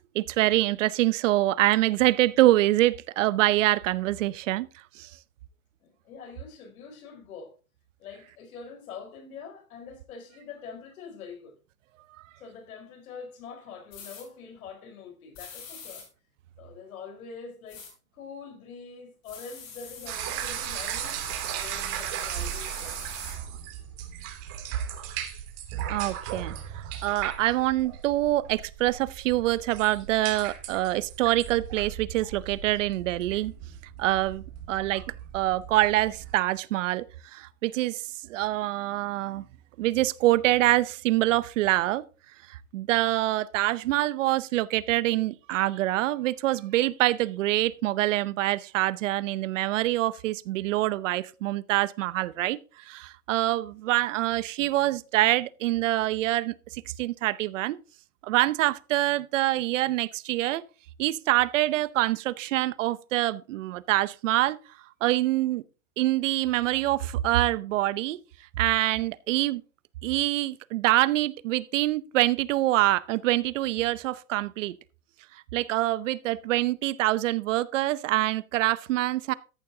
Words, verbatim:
It's very interesting. So I am excited to visit uh, by our conversation. Yeah, you should. You should go. Like if you're in South India, and especially the temperature is very good. So the temperature, it's not hot. You'll never feel hot in Ooty. That is for sure. So there's always like cool breeze, or else there is a very very nice rain that is always there. Okay. Uh, I want to express a few words about the uh, historical place which is located in Delhi, uh, uh, like uh, called as Taj Mahal, which is uh, which is quoted as symbol of love. The Taj Mahal was located in Agra, which was built by the great Mughal Empire Shah Jahan in the memory of his beloved wife Mumtaz Mahal, right? Uh, one, uh, she was died in the year sixteen thirty-one. Once after the year next year, he started a construction of the mm, Taj Mahal uh, in in the memory of her body, and he he done it within twenty-two hour, uh, twenty-two years of complete, like uh, with uh, twenty thousand workers and craftsmen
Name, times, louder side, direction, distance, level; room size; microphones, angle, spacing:
voice 1, 0.1-4.7 5.0-5.1 25.9-33.5 34.0-35.0 35.3-37.0 37.3-38.0 38.3-39.4 39.8-42.0 42.5-52.6 52.8-57.8 58.2-60.6 61.0-64.6 65.0-65.6 66.0-68.2 68.6-69.6 70.0-74.7 75.5-79.3, right 16 dB, 60° right, 0.8 m, -25 dB
voice 2, 5.8-7.5 8.0-11.5 12.4-16.1 16.6-17.9 18.1-23.0, left 5 dB, 75° left, 4.7 m, -44 dB
sound 1, 13.9-14.2 15.3-16.1 17.7-17.9 19.2-23.4, left 6 dB, 35° left, 7.1 m, -44 dB
sound 2, 20.1-36.3, right 10 dB, 40° right, 2.9 m, -37 dB
14.0 x 10.5 x 2.8 m
hypercardioid pair, 140°, 43 cm